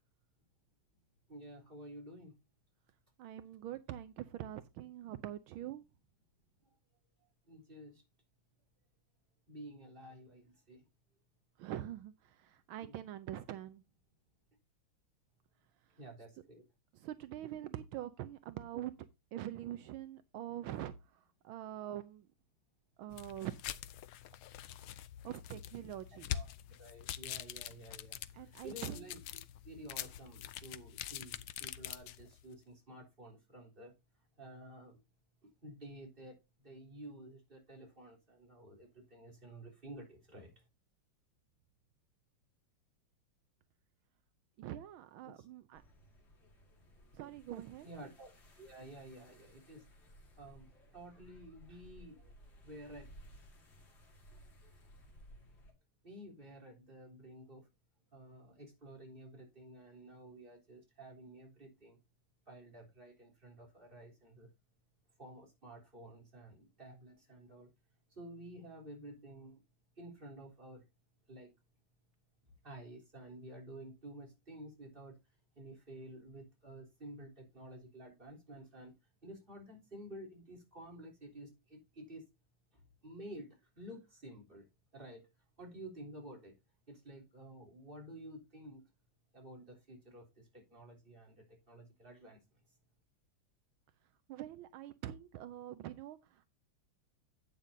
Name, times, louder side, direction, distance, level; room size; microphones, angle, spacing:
voice 1, 1.3-2.3 7.5-8.0 9.5-10.8 12.8-13.0 16.0-16.6 26.3-26.5 26.8-29.2 29.6-33.9 34.4-35.0 35.6-40.5 45.2-45.5 47.8-48.3 48.6-49.8 50.4-52.3 52.6-53.1 56.0-57.7 58.1-62.0 62.5-64.5 65.2-67.7 68.2-69.6 70.0-70.8 71.3-71.5 72.6-75.2 75.6-78.9 79.2-82.3 83.0-84.7 84.9-85.3 85.6-86.5 86.9-88.8 89.3-92.4, right 1 dB, 25° right, 3.8 m, -52 dB
voice 2, 3.2-5.8 11.6-13.8 16.9-18.9 19.3-22.3 23.0-23.5 25.2-26.3 28.3-29.1 44.6-45.8 47.2-47.9 94.3-96.5, right 12 dB, 80° right, 1.5 m, -44 dB
sound 1, 23.1-32.4, left 11 dB, 85° left, 1.5 m, -45 dB
sound 2, 45.7-55.7, equal, 65° left, 3.2 m, -59 dB
11.5 x 9.0 x 2.7 m
omnidirectional pair, 2.2 m